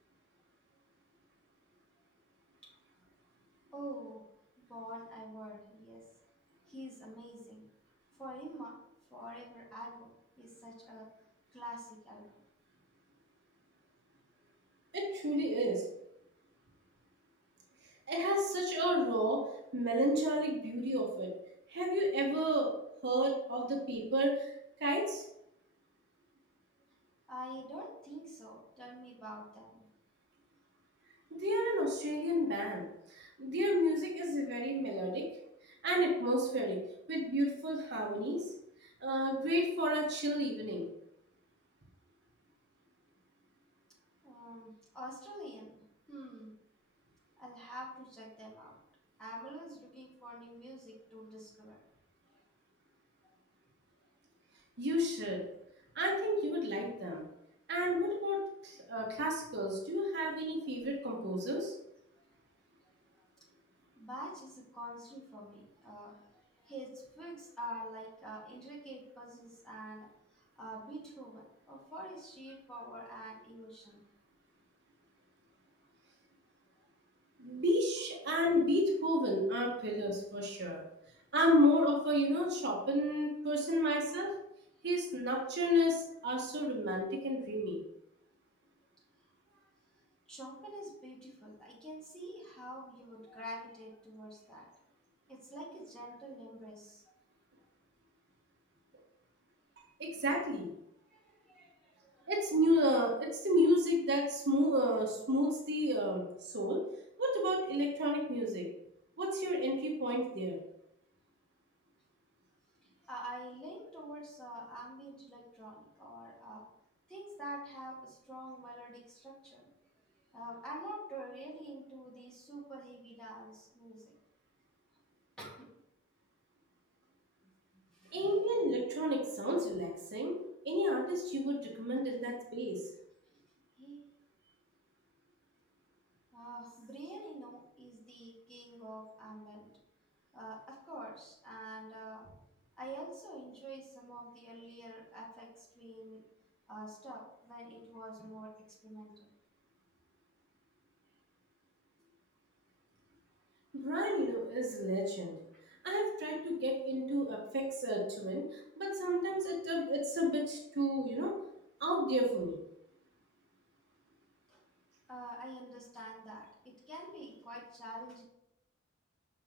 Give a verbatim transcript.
Oh, Ron Iward, yes, he is amazing. For Emma, Forever Ago is such a classic album. It truly is. It has such a raw, melancholic beauty of it. Have you ever heard of the paper kites? I don't think so. Tell me about them. They are an Australian band. Their music is very melodic and atmospheric with beautiful harmonies. Uh, great for a chill evening. Um, Australian. Hmm. I'll have to check them out. I'm always looking for new music to discover. You should. I think you would like them. And what about uh, classicals? Do you have any favorite composers? Batch is a constant for me. Uh, his works are like uh, intricate puzzles and uh, Beethoven uh, for his sheer power and emotion. Bish and Beethoven are pillars for sure. I'm more of a you know Chopin person myself. His nocturnes are so romantic and dreamy. Chopin is beautiful. I can see how you would gravitate towards that. It's like a gentle embrace. Exactly. It's mu- uh, it's the music that smooth, uh, smooths the um, soul. What about electronic music? What's your entry point there? Uh, I lean towards uh, ambient electronic or uh, things that have a strong melodic structure. Uh, I'm not uh, really into the super heavy dance music. Ambient electronic sounds relaxing. Any artist you would recommend in that space? Hey. Uh, Brian Eno is the king of ambient, uh, of course, and uh, I also enjoy some of the earlier F X Twin uh, stuff when it was more experimental. Brian Eno is a legend. I have tried to get into F X uh, Twin, but sometimes it, uh, it's a bit too, you know, out there for me. Uh, I understand that it can be quite challenging.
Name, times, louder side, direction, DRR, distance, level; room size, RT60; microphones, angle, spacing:
voice 1, 3.7-4.2 4.6-6.0 6.6-7.6 8.1-8.7 9.1-10.1 10.4-11.1 11.5-12.4 27.3-29.9 44.2-45.8 46.1-46.5 47.4-48.7 49.2-51.8 52.2-52.4 62.2-62.3 62.8-62.9 63.2-63.3 63.9-74.0 83.7-83.8 84.7-84.8 89.5-90.0 90.3-94.8 95.3-97.0 101.1-102.3 112.8-116.6 117.1-119.6 120.3-124.2 125.4-125.7 127.7-128.4 133.3-133.4 133.8-134.1 136.3-139.7 140.3-142.3 142.8-146.2 146.7-148.5 148.8-149.3 159.4-159.6 164.5-164.6 165.1-168.2, right 1 dB, 5° left, -6 dB, 2.0 m, -47 dB
voice 2, 14.9-15.8 18.1-19.4 19.7-21.3 21.7-22.7 23.0-24.5 24.8-25.2 31.3-35.2 35.6-36.8 37.1-38.4 38.8-40.9 54.8-55.4 55.9-57.2 57.7-61.7 77.4-80.8 81.3-84.3 84.8-87.8 100.0-100.7 102.3-106.8 107.2-108.7 109.2-110.6 128.1-130.3 130.6-132.8 153.7-155.3 155.8-161.3 161.8-162.6, equal, 60° right, -1 dB, 1.4 m, -32 dB
6.1 x 5.9 x 3.0 m, 0.79 s
head